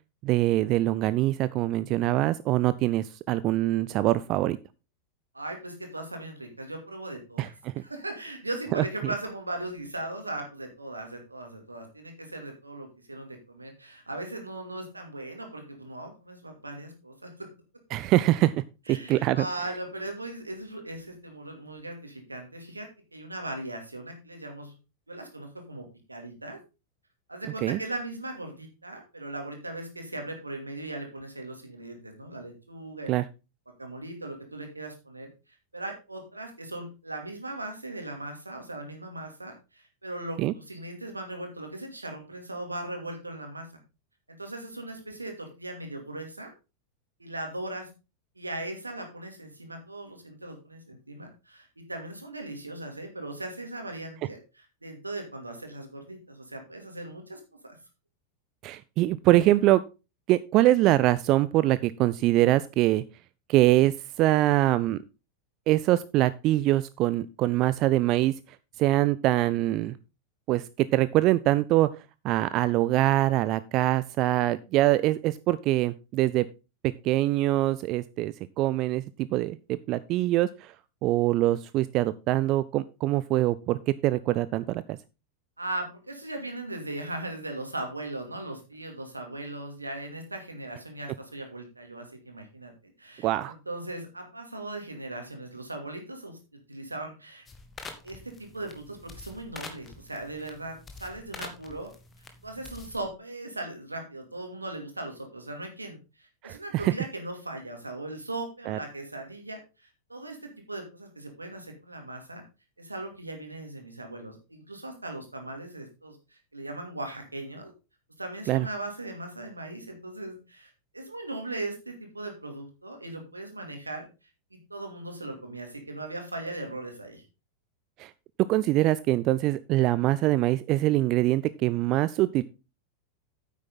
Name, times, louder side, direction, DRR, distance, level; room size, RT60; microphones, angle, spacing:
voice 1, 0.2-4.6 7.4-7.7 8.8-8.9 17.9-18.5 18.9-19.5 27.6-27.8 33.1-33.2 40.4-40.5 58.6-59.8 60.3-63.0 63.5-65.0 65.7-68.3 68.8-69.9 70.5-70.6 70.9-71.9 72.2-76.5 77.0-80.7 81.0-85.0 93.2-93.6 106.4-106.9 108.7-108.8 118.5-118.7 128.0-128.1 128.5-132.4, right 16 dB, 40° right, 16 dB, 0.4 m, -24 dB
voice 2, 5.3-7.5 7.8-17.3 18.9-22.9 23.1-24.7 25.1-26.6 27.3-33.2 33.8-35.3 35.7-43.7 44.4-46.5 47.2-47.9 48.4-57.8 85.6-92.7 93.0-96.4 96.7-97.4 98.0-101.9 102.4-109.6 110.1-112.4 112.8-117.7 118.2-124.1 124.5-127.2, right 2 dB, 80° right, 4 dB, 2.6 m, -38 dB
sound 1, 97.5-103.1, left 3 dB, 20° left, 1.8 m, -46 dB
9.7 x 8.3 x 3.8 m, 0.29 s
figure-of-eight pair, 90°, 0 cm